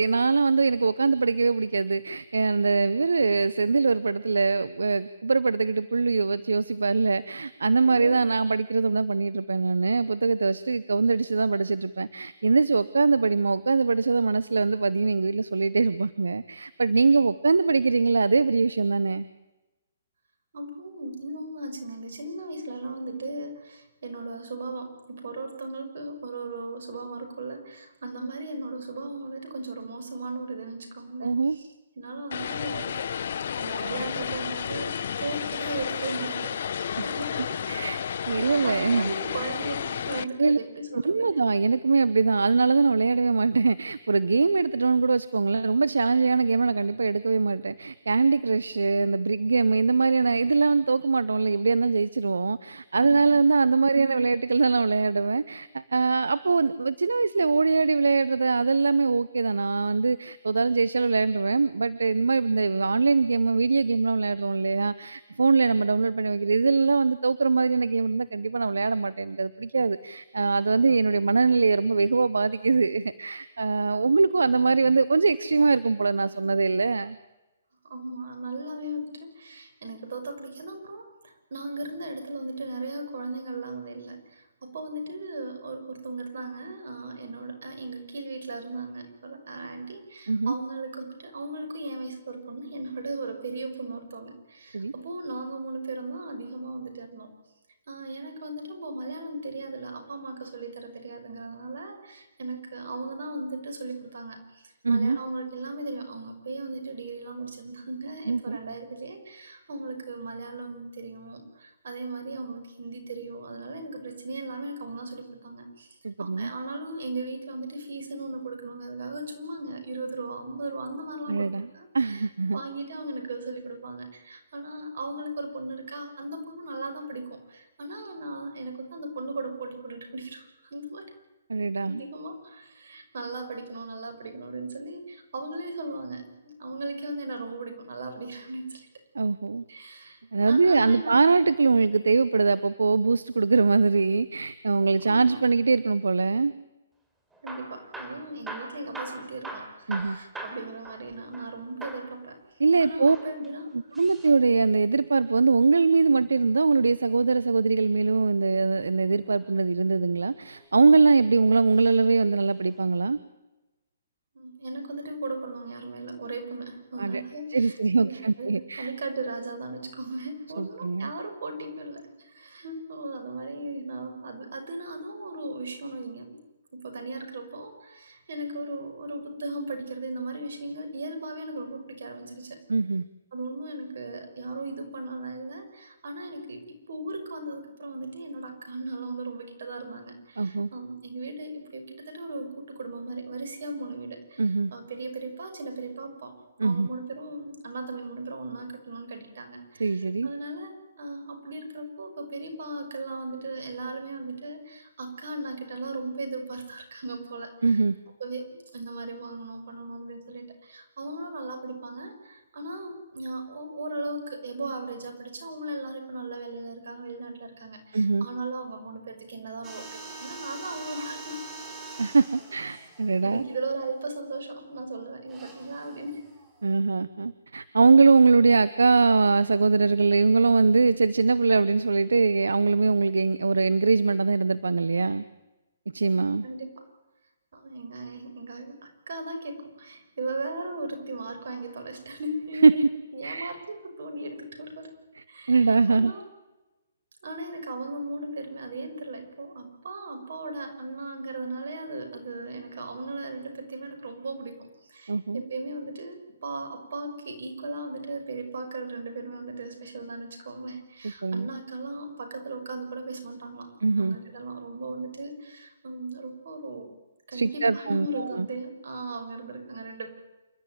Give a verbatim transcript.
நான்லாம் வந்து எனக்கு உட்காந்து படிக்கவே பிடிக்காது. அ அந்த இவரு செந்தில் ஒரு படத்துல அ குப்புறப்படுத்துக்கிட்டு புள்ளி வச்சு யோசிப்பார்ல, அந்த மாரி தான் நான் படிக்கிறது தான் பண்ணிட்டுருப்பேன் நானு. புத்தகத்த வச்சுட்டு கவுந்தடிச்சு தான் படிச்சுட்டுருப்பேன். "எந்திரிச்சு உட்காந்து படிம்மா, உட்காந்து படிச்சா தான் மனசுல வந்து பதியும்னு" எங்க வீட்ல சொல்லிட்டே இருப்பாங்க. பட் நீங்க உட்காந்து படிக்கிறீங்கல்ல, அதே பெரிய விஷயம் தானே! அப்புறம் இன்னொன்னு ஆச்சுங்க. இந்த சின்ன வயசுலலாம் வந்துட்டு என்னோட சுபாவம் இப்போ ஒரு ஒருத்தவங்களுக்கு ஒரு ஒரு சுபாவம் இருக்கும்ல. அந்த மாரி என்னோட சுபாவம் வந்துட்டு கொஞ்சம் ஒரு மோசமான ஒரு இதுன்னு வச்சுக்கோங்களேன். ம்ஹ்ம். என்னால வந்துட்டு எல்லார்கிட்டயும் வந்துட்டு கேட்டுட்டே இருப்பேங்க. இல்ல, இல்ல. ஒரு குழந்தையா வந்துட்டு இல்ல. அது எப்படி சொல்றது? உண்மதான். எனக்குமே அப்படிதான். அதனால தான் நான் விளையாடவே மாட்டேன். ஒரு கேம் எடுத்துட்டோம்னு கூட வச்சுக்கோங்களேன், ரொம்ப சேலஞ்சிங்கான கேம நான் கண்டிப்பா எடுக்கவே மாட்டேன். கேண்டி கிரஷ்ஷு, இந்த பிரிக் கேமு இந்த மாதிரியான இதெல்லாம் வந்து தோக்க மாட்டோம்ல, எப்படியா இருந்தாலும் ஜெயிச்சுருவோம். அதனால வந்து அந்த மாதிரியான விளையாட்டுக்கள் தான் நான் விளையாடுவேன். அ அப்போ வந்து சின்ன வயசுல ஓடி ஆடி விளையாடுறது அதெல்லாமே ஓகே தான். நான் வந்து தோத்தாலும் ஜெயிச்சாலும் விளையாண்டுருவேன். பட் இந்த மாரி இந்த ஆன்லைன் கேமு, வீடியோ கேம்லாம் விளையாடுறோம் இல்லையா? ஃபோன்ல நம்ம டவுன்லோட் பண்ணி வைக்கிறது, இதெல்லாம் வந்து தோக்குற மாதிரியான கேம் இருந்தா கண்டிப்பா நான் விளையாட மாட்டேன். எனக்கு அது பிடிக்காது. அ அது வந்து என்னுடைய மனநிலைய ரொம்ப வெகுவா பாதிக்குது. அ உங்களுக்கும் அந்த மாரி வந்து கொஞ்சம் எக்ஸ்ட்ரீமா இருக்கும் போல நான் சொன்னதே இல்ல? ஆமா. நல்லாவே வந்துட்டு எனக்கு தோத்தா பிடிக்காது. அப்புறம் நாங்க இருந்த இடத்துல வந்துட்டு நெறையா குழந்தைங்கள்லாம் வந்து இல்ல. அப்போ வந்துட்டு ஒரு ஒருத்தவங்க இருந்தாங்க. அ என்னோட அ எங்க கீழ் வீட்ல இருந்தாங்க. ஒரு ஆன்டி. ம்ஹ்ம். அவங்களுக்கு வந்துட்டு அவங்களுக்கும் என் வயசுல ஒரு பொண்ணு, என்ன விட ஒரு பெரிய பொண்ணு ஒருத்தவங்க. சரி. அப்போ நாங்க மூணு பேரும் தான் அதிகமா வந்துட்டு இருந்தோம். அ எனக்கு வந்துட்டு அப்போ மலையாளம் தெரியாதுல்ல. அப்பா, அம்மாவுக்கு சொல்லி தர தெரியாதுங்கிறதுனால, எனக்கு அவங்க தான் வந்துட்டு சொல்லிக் குடுத்தாங்க. ம்ஹ்ம். மலையாளம் அவங்களுக்கு எல்லாமே தெரியும். அவங்க அப்பயே வந்துட்டு டிகிரிலாம் முடிச்சிருந்தாங்க. இப்போ ஓஹோ! ரெண்டாயிரத்திலேயே அவங்களுக்கு மலையாளம் தெரியும். அதே மாரி அவங்களுக்கு ஹிந்தி தெரியும். அதனால எனக்கு பிரச்சனையே இல்லாம எனக்கு அவங்க தான் சொல்லிக் குடுத்தாங்க. அ சூப்பருங்க. ஆனாலும் எங்க வீட்ல வந்துட்டு ஃபீஸ்ன்னு ஒண்ணு குடுக்கணுங்கிறதுக்காக சும்மாங்க ரூ. இருபது ரூ. ஐம்பது அந்த மாரிலாம் அடடா! குடுப்பாங்க. வாங்கிட்டு அவங்க எனக்கு சொல்லிக் குடுப்பாங்க. ஆனா, அவங்களுக்கு ஒரு பொண்ணு இருக்கா, அந்த பொண்ணு நல்லா தான் படிக்கும். ஆனா, நான் எனக்கு வந்து அந்த பொண்ணு கூட போட்டி போட்டுட்டு படிக்கணும். அந்த மாரி அடடா! அதிகமா நல்லா படிக்கணும், நல்லா படிக்கணும் அப்படின்னு சொல்லி அவங்களே சொல்லுவாங்க. அவங்களுக்கே வந்து என்ன ரொம்ப பிடிக்கும். நல்லா படிக்கிறேன் அப்படின்னு சொல்லிட்டு. ஓஹோ! அ அதாவது ஆனா அந்த என்னோட பாராட்டுக்கள் உங்களுக்கு தேவைப்படுது அப்பப்போ பூஸ்ட் குடுக்குற மாதிரி. உங்கள சார்ஜ் ஆமா. பண்ணிக்கிட்டே இருக்கணும் போல. கண்டிப்பா. அதுவும் எங்க வீட்ல எங்க அப்பா சொல்லிட்டே இருக்கணும். ம்ஹ்ம். அப்படிங்கிற மாரி நான் நான் ரொம்ப எதிர்பார்ப்பேன். இல்ல ஆனா இப்போ அப்ப எப்படின்னா குடும்பத்தினுடைய அந்த எதிர்பார்ப்பு வந்து உங்கள் மீது மட்டும் இருந்தா, உங்களுடைய சகோதர, சகோதரிகள் மேலும் இந்த இந்த எதிர்பார்ப்புன்றது இருந்ததுங்களா? அவங்கலாம் எப்படி உங்கள உங்களளவே வந்து நல்லா படிப்பாங்களா? ம் எனக்கு வந்துட்டு கூட பொறந்தவங்க யாருமே இல்ல. ஒரே பொண்ணு. அட அதனால சரி, சரி. ஓகே, அது ஓகே. தனிக்காட்டு ராஜா தான் வச்சுக்கோங்களேன். ஒண்ணும் சூப்பருங்க. யாரும் போட்டியும் இல்ல. ஓ அந்த மாரி நான் அது அது நான் அதுவும் ஒரு விஷயம்னு வைங்க. இப்போ தனியா இருக்கிறப்போ, எனக்கு ஒரு ஒரு புத்தகம் படிக்கிறது, இந்த மாரி விஷயங்கள் இயல்பாவே எனக்கு ரொம்ப பிடிக்க ஆரம்பிச்சுருச்சு. ம்ஹ்ம். அது ஒண்ணும் எனக்கு யாரும் இது பண்ணலாம் இல்ல. ஆனா எனக்கு இப்போ ஊருக்கு வந்ததுக்கப்புறம் வந்துட்டு என்னோட அக்கா, அண்ணாலாம் வந்து ரொம்ப கிட்ட தான் இருந்தாங்க. ஓஹோ! ஆம் எங்க வீடு இப்ப கிட்டத்தட்ட ஒரு கூட்டு குடும்பம் மாரி. வரிசையா மூணு வீடு. ம்ஹ்ம். அ பெரிய பெரியப்பா, சின்ன பெரியப்பா, அப்பா. அவங்க ம்ஹ்ம். மூணு பேரும் அண்ணா, தம்பி மூணு பேரும் ஒண்ணா கட்டணும்னு கட்டிக்கிட்டாங்க. சரி, சரி. அதனால அ அப்படி இருக்கிறப்போ, இப்ப பெரியப்பாக்கெல்லாம் வந்துட்டு எல்லாருமே வந்துட்டு அக்கா, அண்ணா கிட்டலாம் ரொம்ப எதிர்பார்த்தா இருக்காங்க போல. ம்ஹ்ம். அப்பவே இந்த மாரி வாங்கணும், பண்ணணும் அப்படின்னு சொல்லிட்டு. அவங்களும் நல்லா படிப்பாங்க. ஆனா, அ ஓ ஓரளவுக்கு எபோவ் ஆவரேஜா படிச்சு, அவங்களும் எல்லாரும் இப்ப நல்ல வேலையில இருக்காங்க, வெளிநாட்ல இருக்காங்க. ம்ஹ்ம். ஆனாலும் அவங்க மூணு பேத்துக்கு என்னதான் ஓட்டு. ஏன்னா நானும் அவங்க அடடா! எனக்கு இதுல ஒரு அல்ப சந்தோஷம். நான் சொல்லுவேன். "இங்க பாத்தீங்களா?" அப்படின்னு. ஆஹஹ. அவங்களும் உங்களுடைய அக்கா, சகோதரர்கள் இவங்களும் வந்து சரி சின்ன பிள்ளை அப்படின்னு சொல்லிட்டு, அவங்களுமே உங்களுக்கு என் ஒரு என்கரேஜ்மென்ட்டா தான் இருந்திருப்பாங்க இல்லையா? நிச்சயமா. ம். கண்டிப்பா. அ எங்க எங்க அக்கா தான் கேட்கும். "இவ வேற ஒருத்தி மார்க் வாங்கி தொலைச்சிட்டான்னு, இவரு என் மார்க்கையும் தோண்டி எடுத்துக்கிட்டு வருவாரு." அடடா! ஆனா ஆனா எனக்கு அவங்க மூணு பேருமே அது ஏன்னு தெரியல. இப்போ அப்பா, அப்பாவோட அண்ணாங்கிறதுனாலே அது அது எனக்கு அவங்கள ரெண்டு பேத்தையுமே எனக்கு ரொம்ப பிடிக்கும். ஓஹோ! எப்பயுமே வந்துட்டு அப்பா அப்பாவுக்கு ஈக்குவலா வந்துட்டு பெரியப்பாக்கள் ரெண்டு பேருமே வந்துட்டு ஸ்பெஷல் தான்னு வச்சுக்கோங்களேன். சூப்பருங்க. அண்ணாக்கெல்லாம் பக்கத்துல உட்காந்து கூட பேச மாட்டாங்களாம். ம்ஹ்ம். அவங்க கிட்டலாம் ரொம்ப வந்துட்டு ம் ரொம்ப ஒரு ஸ்ட்ரிக்ட்டா கண்டிப்பான ஒரு இருப்பாங்களா? தந்தையா ஆ அவங்க இருந்திருக்காங்க ரெண்டு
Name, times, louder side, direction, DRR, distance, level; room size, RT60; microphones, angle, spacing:
voice 1, 0.0-19.3 31.2-31.6 37.0-37.1 37.7-38.0 38.3-39.1 40.1-40.6 40.9-77.2 90.3-90.5 94.7-94.9 104.8-105.2 108.3-108.6 116.0-116.5 121.3-121.7 121.9-122.6 131.5-132.0 139.1-139.6 140.3-146.5 149.9-150.2 152.6-153.2 153.7-163.2 167.0-167.2 167.5-168.9 170.6-171.1 182.7-183.0 190.4-190.7 194.4-194.7 196.6-196.9 199.8-200.3 207.6-208.0 217.9-218.3 222.0-223.4 226.6-235.2 235.9-236.4 242.6-242.7 243.2-243.5 245.5-246.1 255.1-255.4 261.2-261.5 263.8-264.2 267.3-268.5, right 4 dB, 85° right, 17 dB, 0.8 m, -22 dB
voice 2, 7.7-8.2 20.5-31.7 32.0-33.3 33.6-37.6 38.4-41.3 53.0-53.4 53.8-54.2 77.9-81.1 81.5-97.3 97.9-131.1 131.9-138.9 139.7-141.4 145.0-145.4 147.4-152.4 152.8-153.8 164.3-176.4 176.7-182.6 183.3-196.3 196.6-207.8 208.2-221.5 222.7-222.9 223.2-226.2 236.1-236.7 237.5-244.9 245.3-246.3 247.2-263.7 264.0-266.9 267.3-270.1, right 2 dB, 65° right, 5 dB, 5.9 m, -37 dB
Vehicle, 32.3-40.2, left 8 dB, 60° left, 0.9 m, -32 dB
Hammer / Drill, 147.3-151.5 151.8-152.1 152.9-154.4 156.1-157.4 159.1-159.5 160.2-161.1 161.7-162.0 162.3-162.4 163.0-163.1, right 1 dB, 10° right, 3.9 m, -42 dB
sound 1, 219.6-224.2 225.3-226.7, right 3 dB, 25° right, 5.7 m, -44 dB
28.0 x 12.5 x 9.3 m, 1.0 s
hypercardioid pair, 140°, 0 cm